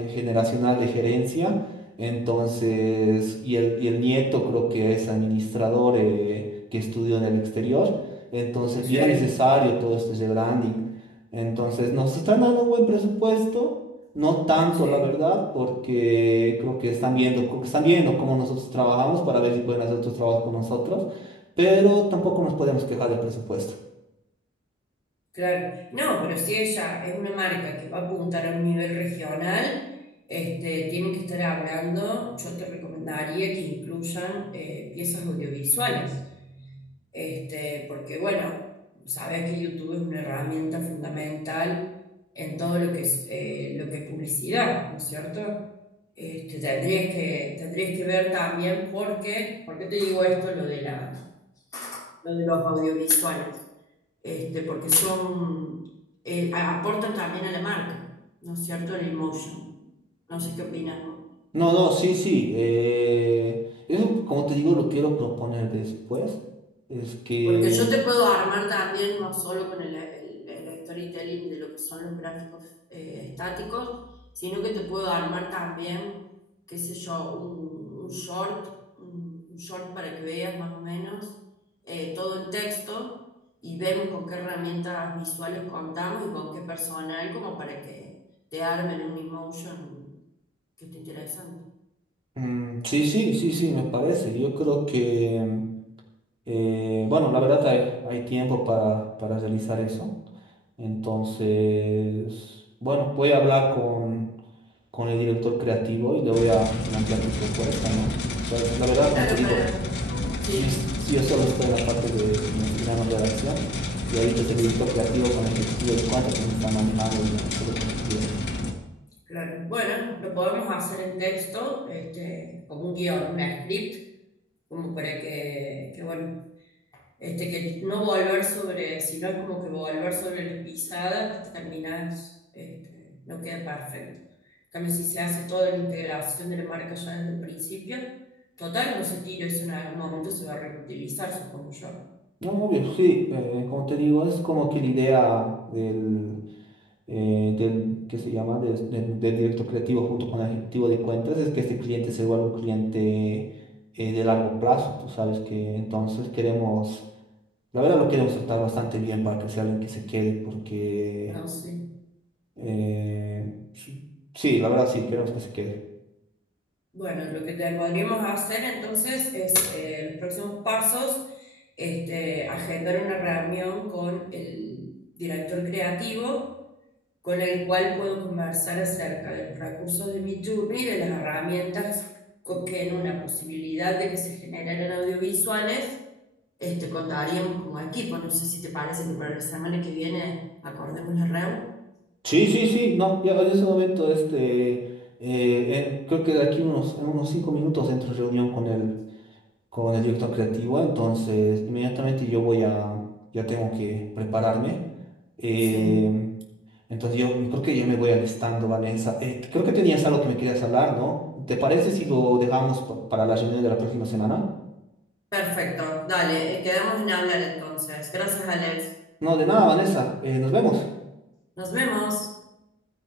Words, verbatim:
generacional de gerencia, entonces, y el, y el nieto creo que es administrador eh, que estudió en el exterior, entonces sí, es necesario todo este rebranding. Entonces nos están dando un buen presupuesto, no tanto la verdad, porque creo que están viendo, creo que están viendo cómo nosotros trabajamos para ver si pueden hacer otros trabajos con nosotros, pero tampoco nos podemos quejar del presupuesto. Claro, no, pero si ella es una marca que va a apuntar a un nivel regional, este, tienen que estar hablando, yo te recomendaría que incluyan eh, piezas audiovisuales, este, porque bueno, sabes que YouTube es una herramienta fundamental en todo lo que es, eh, lo que es publicidad, ¿no es cierto? Este, tendrías, que, tendrías que ver también por qué, ¿por qué te digo esto, lo de, la, lo de los audiovisuales? Este, porque son, eh, aportan también a la marca, ¿no es cierto? El emotion. No sé qué opinas. No, no, sí, sí. Eh, eso, como te digo, lo quiero proponer después. Es que... Porque yo te puedo armar también, no solo con el, el, el storytelling de lo que son los gráficos eh, estáticos, sino que te puedo armar también, qué sé yo, un, un short, un, un short para que veas más o menos eh, todo el texto. Y vemos con qué herramientas visuales contamos y con qué personal, como para que te armen un emotion que esté interesante. Mm, sí, sí, sí, sí, me parece. Yo creo que, eh, bueno, la verdad hay, hay tiempo para, para realizar eso. Entonces, bueno, voy a hablar con, con el director creativo y le voy a plantear tu propuesta, ¿no? O sea, la verdad, como te digo, sí. Sí, yo solo estoy en la parte de la redacción y ahorita es el director creativo con el ejecutivo de cuenta que me está manejando y me Claro, bueno, lo podemos hacer en texto, este, como un guión, un script, como para que, que bueno, este, que no volver sobre, sino como que volver sobre la pisada, que terminas, este, no queda perfecto. También si se hace toda la integración de la marca ya desde el principio, total, no se tira, eso en algún momento se va a reutilizar, supongo yo. No, muy bien, sí, eh, como te digo, es como que la idea del, eh, del que se llama, del, del, del director creativo junto con el ejecutivo de cuentas, es que este cliente se vuelva un cliente eh, de largo plazo, tú sabes que entonces queremos, la verdad lo queremos tratar bastante bien para que sea alguien que se quede, porque... No, sí. Eh, sí, la verdad sí, queremos que se quede. Bueno, lo que podríamos hacer entonces es eh, los próximos pasos, este, agendar una reunión con el director creativo con el cual puedo conversar acerca de los recursos de Midjourney y de las herramientas que en una posibilidad de que se generaran audiovisuales este, contaríamos como equipo. No sé si te parece que para la semana que viene acordemos la reunión. Sí, sí, sí, no, ya en ese momento este... Eh, eh, creo que de aquí unos, en unos cinco minutos entro en reunión con el, con el director creativo, entonces inmediatamente yo voy a, ya tengo que prepararme, eh, sí. Entonces yo creo que ya me voy alistando, Valenza. Eh, creo que tenías algo que me querías hablar, ¿no? ¿Te parece si lo dejamos para la reunión de la próxima semana? Perfecto, dale, quedamos en hablar entonces. Gracias, Alex. No, de nada, Vanessa, eh, nos vemos. Nos vemos.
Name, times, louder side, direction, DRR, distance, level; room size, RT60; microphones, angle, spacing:
voice 1, 0.0-1.6 2.0-6.4 6.7-7.9 8.3-10.8 11.3-13.7 14.1-21.3 21.6-23.6 61.5-63.6 63.9-66.3 66.9-67.9 92.4-95.7 96.5-100.1 100.8-102.5 102.8-104.2 104.9-108.1 108.5-109.6 110.5-110.8 111.0-113.6 114.1-118.3 142.4-146.4 147.1-153.4 154.0-157.0 157.7-161.4 162.6-163.5 163.9-164.0 164.3-165.7 192.2-194.8 195.2-198.9 199.7-203.0 203.3-204.8 205.4-206.3 206.9-211.1 211.5-214.4 219.2-220.9, right 1 dB, 30° right, -1 dB, 3.0 m, -23 dB
voice 2, 8.8-9.2 14.8-15.0 25.3-29.8 30.3-36.3 36.6-36.8 37.1-38.6 39.0-41.8 42.3-45.6 46.2-51.2 51.7-53.5 54.2-55.8 56.2-58.0 58.4-59.7 60.3-61.2 67.4-72.5 72.9-74.0 74.4-76.2 76.7-78.7 79.0-81.3 81.8-83.1 83.6-88.1 88.5-90.1 90.8-91.5 109.1-109.9 110.4-110.8 114.6-114.8 119.3-124.0 124.7-126.4 127.2-134.1 134.7-138.1 138.6-142.0 161.3-161.8 166.9-176.5 177.2-182.1 182.5-185.9 186.6-191.7 205.6-206.0 215.3-218.8 221.6-222.3, left 1 dB, 20° left, -5 dB, 4.9 m, -29 dB
sound 1, 106.3-118.7, left 2 dB, 60° left, 1.8 m, -29 dB
15.5 x 12.5 x 4.5 m, 0.86 s
head